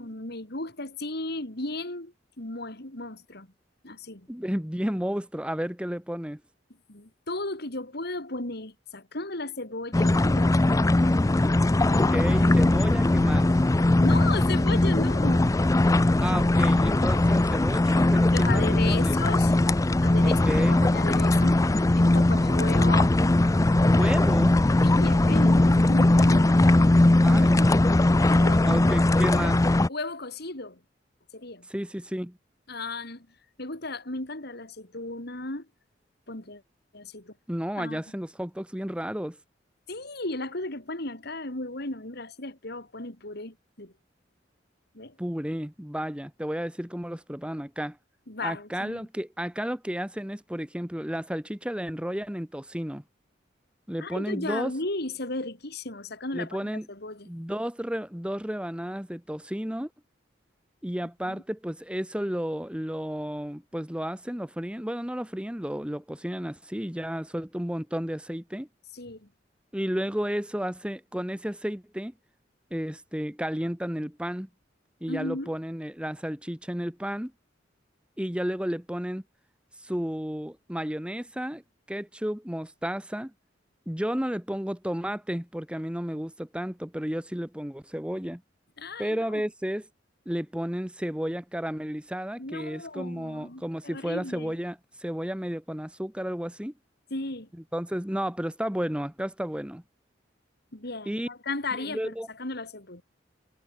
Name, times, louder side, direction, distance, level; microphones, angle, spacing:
voice 1, 0.0-3.5 3.8-4.3 6.9-10.9 11.6-11.9 14.0-15.5 18.3-19.5 20.0-21.6 21.9-23.2 24.8-26.6 27.2-27.7 28.3-29.0 29.3-29.5 29.9-30.8 31.3-31.7 32.7-33.3 33.6-35.7 36.3-36.6 36.9-37.3 37.8-38.0 39.9-43.9 44.9-45.2 48.3-49.1 54.0-57.3 61.3-61.4 68.9-69.3 75.1-75.5 88.8-89.4 92.4-94.5 97.1-97.5 100.7-103.0, left 2 dB, 60° left, 4.4 m, -35 dB
voice 2, 4.3-6.4 11.9-13.5 16.2-19.2 20.2-20.9 23.8-24.6 27.2-27.9 28.7-29.6 31.7-32.4 37.5-39.4 45.2-48.0 48.4-53.0 53.9-54.7 56.3-56.9 57.3-59.9 60.8-68.7 69.7-72.1 72.7-74.5 75.0-77.3 78.2-79.2 79.8-81.6 81.9-83.3 83.9-88.4 89.0-89.8 90.3-96.7 97.7-99.8 101.1-101.3 101.9-102.3, equal, 5° right, 1.6 m, -32 dB
sound 1, 9.9-29.9, left 2 dB, 20° left, 0.5 m, -20 dB
head